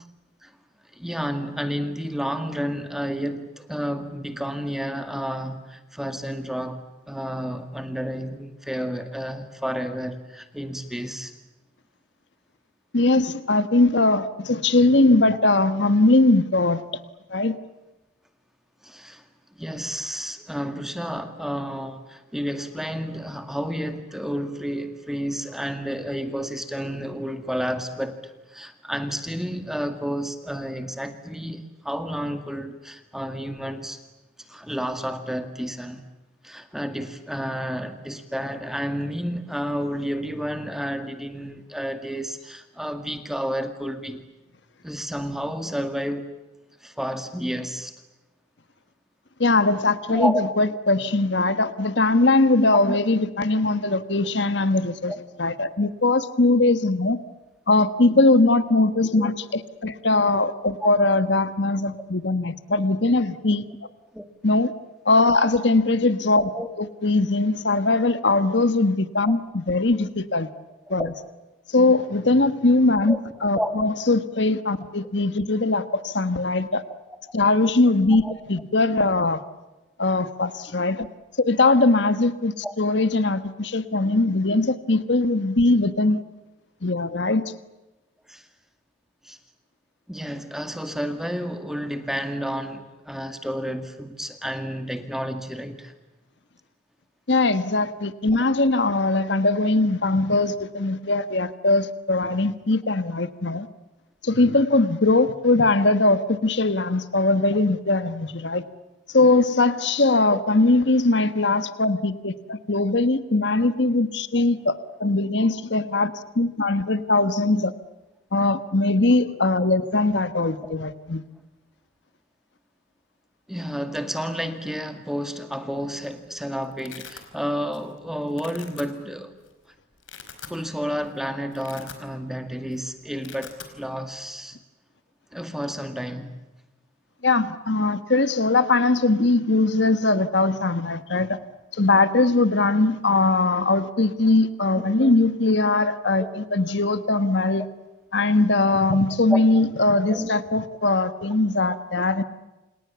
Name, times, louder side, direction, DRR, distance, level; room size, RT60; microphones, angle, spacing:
voice 1, 0.9-11.4 18.8-19.2 19.5-28.2 28.5-34.0 34.4-36.0 36.4-44.2 44.8-46.3 46.8-47.9 50.1-50.5 52.7-53.0 55.1-55.2 59.1-59.3 60.8-60.9 64.1-64.3 66.3-66.7 69.2-69.3 71.0-71.1 73.0-73.2 73.5-73.8 76.9-77.0 78.2-78.3 82.6-82.7 88.3-88.5 89.2-89.4 90.1-95.9 110.3-110.4 123.5-129.3 130.5-134.6 135.3-136.3 144.8-145.2 146.2-146.3 149.3-149.4 150.1-150.4, equal, ahead, 7 dB, 2.0 m, -31 dB
voice 2, 12.9-16.8 17.3-17.6 49.4-55.1 55.4-57.2 57.7-63.6 64.4-64.7 65.0-66.5 66.8-70.5 70.9-71.1 71.7-73.2 73.4-76.8 77.3-78.2 78.5-79.4 80.0-81.1 81.4-86.2 86.8-87.4 97.3-103.7 104.2-108.6 109.1-117.7 118.3-121.2 137.2-141.4 141.7-147.6 148.1-152.2, left 2 dB, 60° left, 12 dB, 1.4 m, -21 dB
Domestic sounds home sounds, 125.8-126.1 126.4-127.3 127.7-128.0 128.3-128.8 129.5-129.6 129.9-130.6 131.0-131.1 131.4-132.4 132.6-132.8 133.1-133.7, left 7 dB, 80° left, 4.8 m, -42 dB
29.5 x 29.0 x 7.0 m, 1.1 s
head